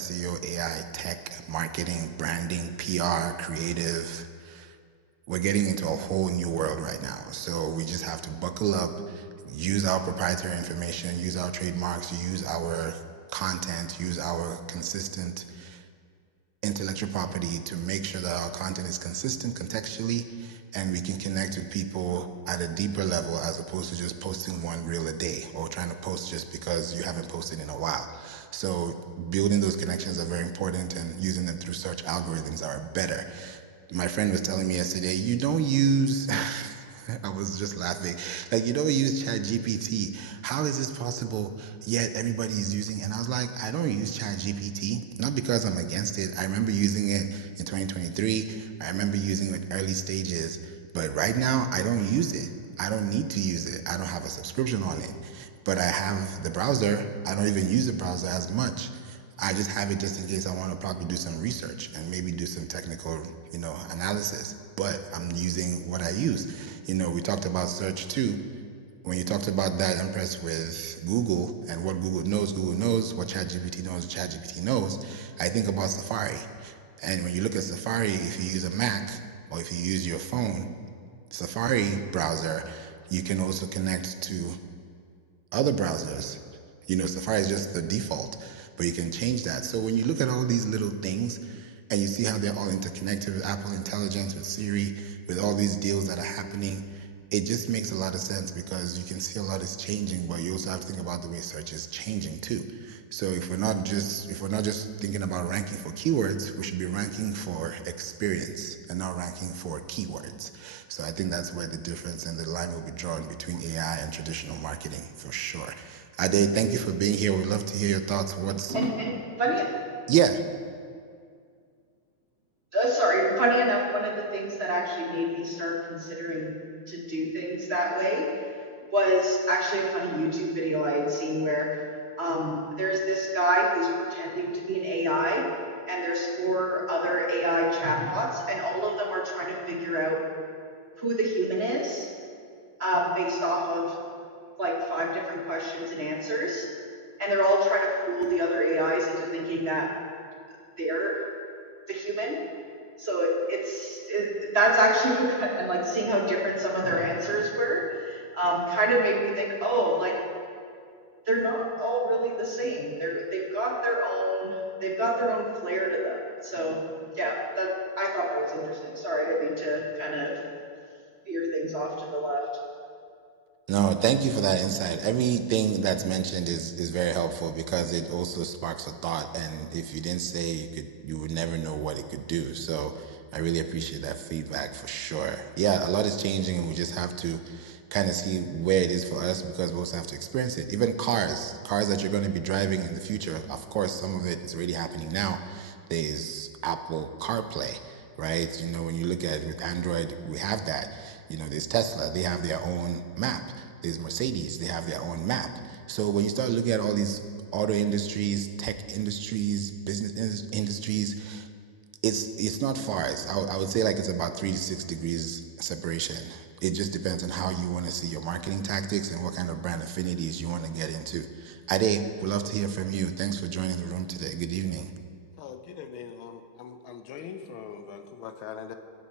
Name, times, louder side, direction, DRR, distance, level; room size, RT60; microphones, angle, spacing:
voice 1, 0.0-4.7 5.3-13.0 13.3-15.8 16.6-33.6 33.9-52.5 52.8-68.4 69.0-79.2 79.5-80.7 81.3-84.6 85.5-86.4 86.9-118.7 120.1-120.4 173.7-207.2 207.5-211.5 212.0-224.9, right 9 dB, 90° right, 10 dB, 1.5 m, -29 dB
voice 2, 118.7-119.8 122.7-126.5 126.9-128.2 128.9-131.8 132.2-135.4 135.9-140.2 141.0-142.1 142.8-144.0 144.6-146.7 147.2-149.9 150.8-151.2 151.9-152.4 153.0-160.1 161.3-166.8 167.1-167.7 168.0-170.3 171.3-172.4, right 1 dB, 45° right, -2 dB, 0.8 m, -27 dB
voice 3, 225.4-228.7, left 7 dB, 80° left, 8 dB, 1.4 m, -41 dB
15.5 x 5.4 x 4.2 m, 2.2 s
omnidirectional pair, 2.3 m